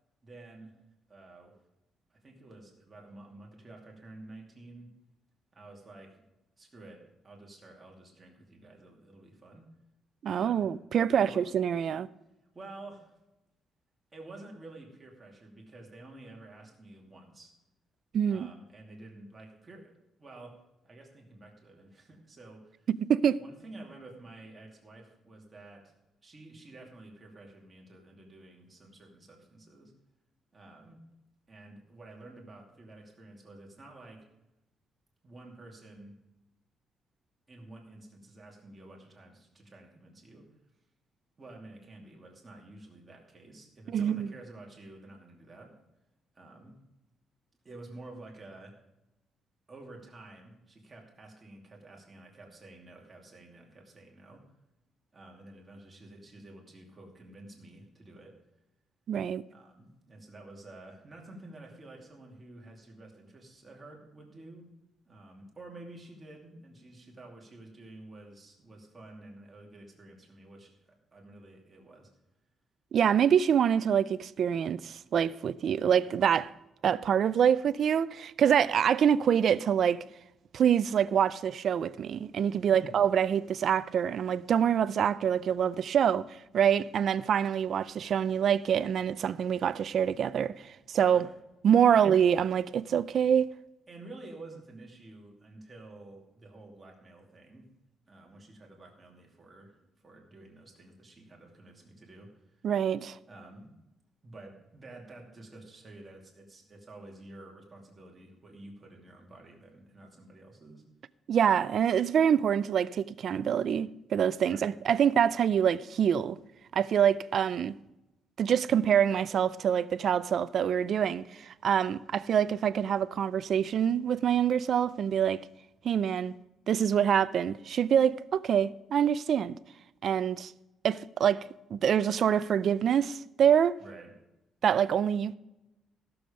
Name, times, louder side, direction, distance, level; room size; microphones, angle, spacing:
voice 1, 0.2-0.7 1.1-1.6 2.1-4.9 5.5-6.2 6.6-9.7 10.3-10.7 11.1-11.4 12.5-13.2 14.1-17.5 18.3-20.6 20.8-22.9 23.4-25.9 26.2-29.9 30.5-31.0 31.5-34.3 35.2-36.1 37.5-40.5 41.4-45.7 46.3-46.8 47.6-48.8 49.7-54.5 55.1-58.4 59.5-64.7 65.1-72.1 82.7-82.9 91.1-91.3 91.9-92.1 93.9-97.7 98.0-102.7 103.3-103.7 104.2-110.8 114.5-114.7 133.8-134.1, right 2 dB, 20° right, 2.6 m, -50 dB
voice 2, 10.2-12.1 18.1-18.5 23.1-23.4 43.9-44.3 59.1-59.4 72.9-76.5 76.8-80.0 80.5-86.3 86.5-91.3 91.6-93.5 102.6-103.2 111.3-116.4 116.7-117.7 118.4-125.4 125.8-126.3 126.7-129.6 130.0-130.5 130.8-131.4 131.7-133.8 134.6-135.3, right 8 dB, 50° right, 0.4 m, -26 dB
15.5 x 7.1 x 5.1 m
cardioid pair, 155°, 0 cm